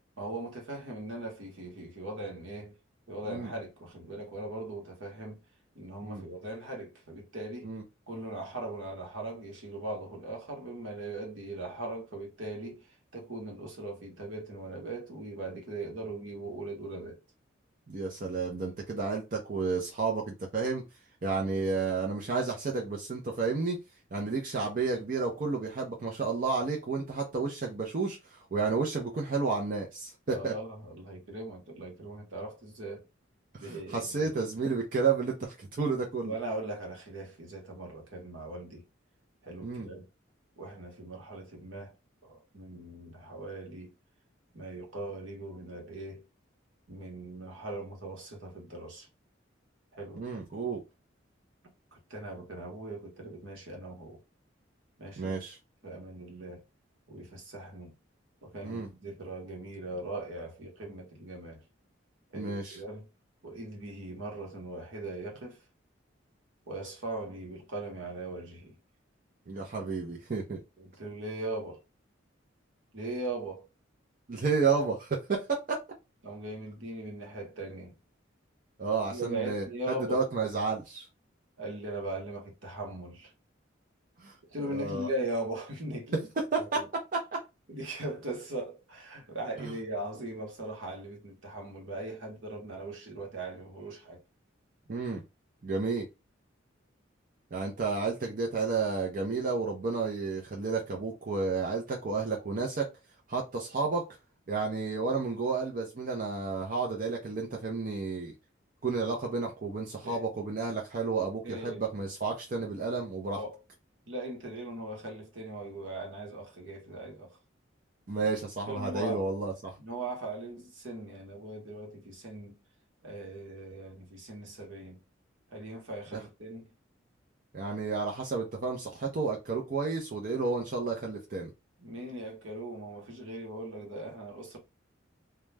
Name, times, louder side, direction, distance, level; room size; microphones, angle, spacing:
voice 1, 0.2-2.8 3.1-5.4 5.7-7.7 8.1-17.2 30.3-33.0 33.6-34.4 34.6-34.7 36.2-38.8 39.4-40.0 40.6-41.9 42.2-43.9 44.5-46.2 46.9-49.1 49.9-50.2 51.9-54.2 55.0-55.4 55.8-56.6 57.1-58.0 58.4-61.6 62.3-63.1 63.4-65.6 66.7-68.8 70.8-71.8 72.9-73.7 76.2-78.0 79.1-80.2 81.6-83.3 84.5-86.3 86.6-86.9 87.7-94.2 110.0-110.2 111.4-111.8 113.3-113.6 114.1-117.4 118.7-119.3 119.8-122.6 123.0-125.0 125.5-126.7 131.8-134.6, right 2 dB, 75° right, 1.0 m, -39 dB
voice 2, 17.9-20.8 21.2-23.8 24.1-30.5 33.5-36.3 39.6-39.9 50.1-50.8 55.2-55.6 58.6-58.9 62.3-62.8 69.5-70.6 74.3-75.8 78.8-81.1 84.2-84.3 84.7-85.1 86.1-86.8 87.1-87.4 89.6-89.7 94.9-95.2 95.6-96.1 97.5-102.9 103.3-104.1 104.5-108.3 108.8-113.4 118.1-119.7 126.1-126.2 127.5-131.5, right 4 dB, 45° right, 0.5 m, -31 dB
2.3 x 2.1 x 3.2 m
head